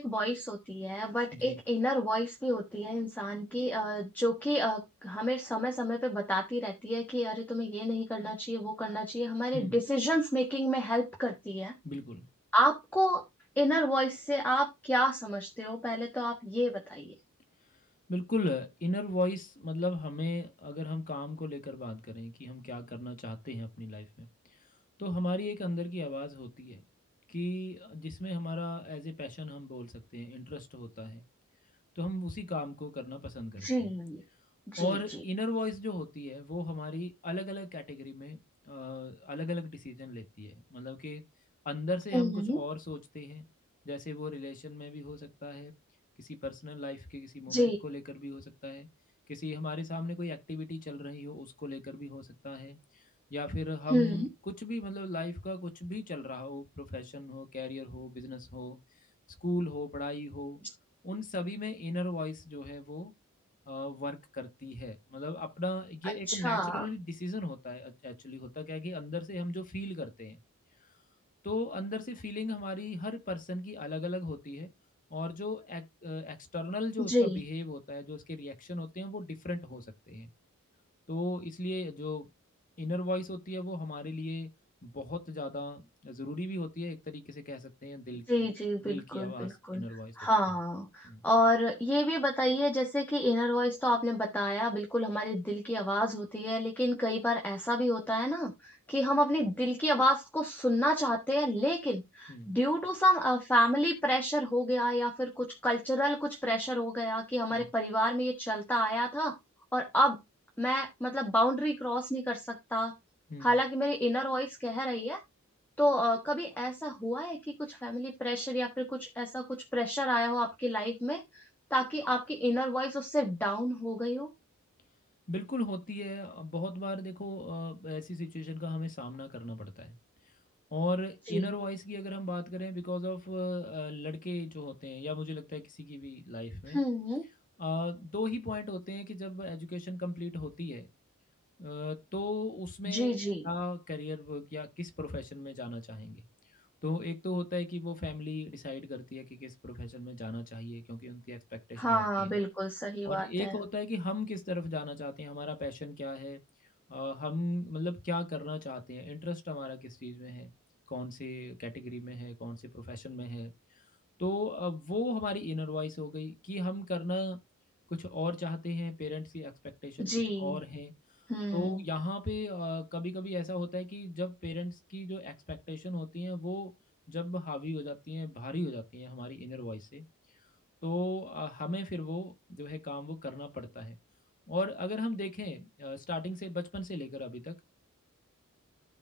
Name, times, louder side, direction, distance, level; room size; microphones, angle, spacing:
voice 1, 0.0-11.7 12.5-13.2 13.5-17.1 33.6-34.2 34.7-35.2 42.1-42.6 47.5-47.8 53.9-54.3 66.3-66.9 77.1-77.4 88.3-109.4 109.7-110.2 110.6-112.9 113.4-115.2 115.8-121.4 121.7-124.3 131.3-131.5 136.7-137.2 142.9-143.4 151.8-153.5 170.0-170.6 171.3-171.8, equal, 10° left, 1.4 m, -30 dB
voice 2, 11.8-12.3 18.1-24.3 25.0-26.8 27.3-31.2 31.9-33.9 34.8-38.4 38.6-41.2 41.6-43.5 43.8-45.7 46.2-48.9 49.3-52.8 53.3-58.8 59.4-60.6 61.0-63.1 63.7-70.4 71.4-74.7 75.1-80.3 81.1-82.3 82.8-84.5 84.8-88.5 88.8-90.1 91.0-91.2 102.3-102.5 107.5-107.7 113.3-113.5 125.3-130.0 130.7-136.8 137.6-140.9 141.6-143.1 143.4-146.2 146.8-152.3 153.0-156.4 156.9-160.5 160.9-163.5 164.2-167.4 167.9-169.5 169.8-170.1 170.4-170.9 171.5-176.7 177.1-180.0 180.8-183.9 184.5-187.6, left 2 dB, 35° left, 1.6 m, -37 dB
15.0 x 5.0 x 2.6 m
head